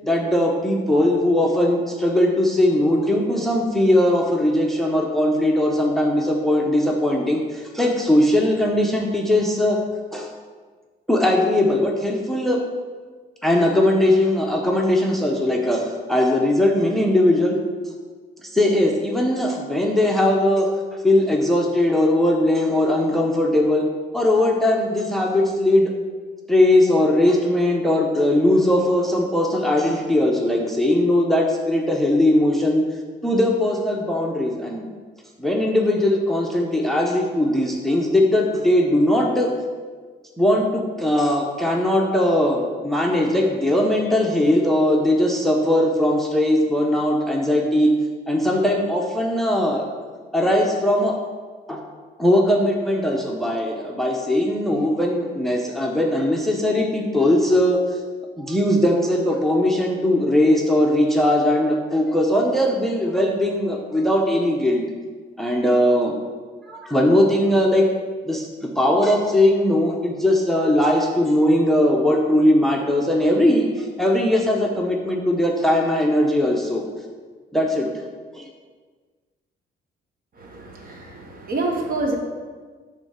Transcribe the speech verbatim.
that uh, people who often struggle to say no due to some fear of a rejection or conflict or sometimes disappoint disappointing, like social condition teaches uh, to agreeable but helpful uh, and accommodation accommodations also, like uh, as a result many individuals say yes even when they have uh, feel exhausted or overwhelmed or uncomfortable, or over time these habits lead stress or restment or uh, lose of uh, some personal identity also, like saying no that's create a healthy emotion to their personal boundaries. And when individuals constantly agree to these things that that they do not uh, want to uh, cannot uh, manage like their mental health, or they just suffer from stress burnout anxiety, and sometimes often uh, arise from uh, overcommitment also. by by saying no when nec- uh, when unnecessary people's uh, gives themselves a permission to rest or recharge and focus on their will- well-being without any guilt. And uh, one more thing, uh, like this the power of saying no, it just uh, lies to knowing uh, what truly matters, and every every yes has a commitment to their time and energy also. That's it. Yeah, of course.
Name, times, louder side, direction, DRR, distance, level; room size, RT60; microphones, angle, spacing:
voice 1, 0.0-9.8 10.1-10.3 11.1-12.6 13.4-17.6 18.4-20.7 21.0-23.9 24.1-25.9 26.5-32.8 33.2-34.9 35.4-39.5 40.4-47.9 48.3-49.9 50.3-51.2 51.7-51.8 52.2-57.8 58.4-64.8 65.4-66.1 66.7-67.9 68.2-76.8 77.5-77.9 78.3-78.5, left 1 dB, ahead, 0 dB, 0.7 m, -19 dB
voice 2, 80.4-82.2, right 2 dB, 45° right, 1 dB, 1.2 m, -27 dB
6.9 x 3.2 x 5.7 m, 1.5 s
cardioid pair, 90°, 20 cm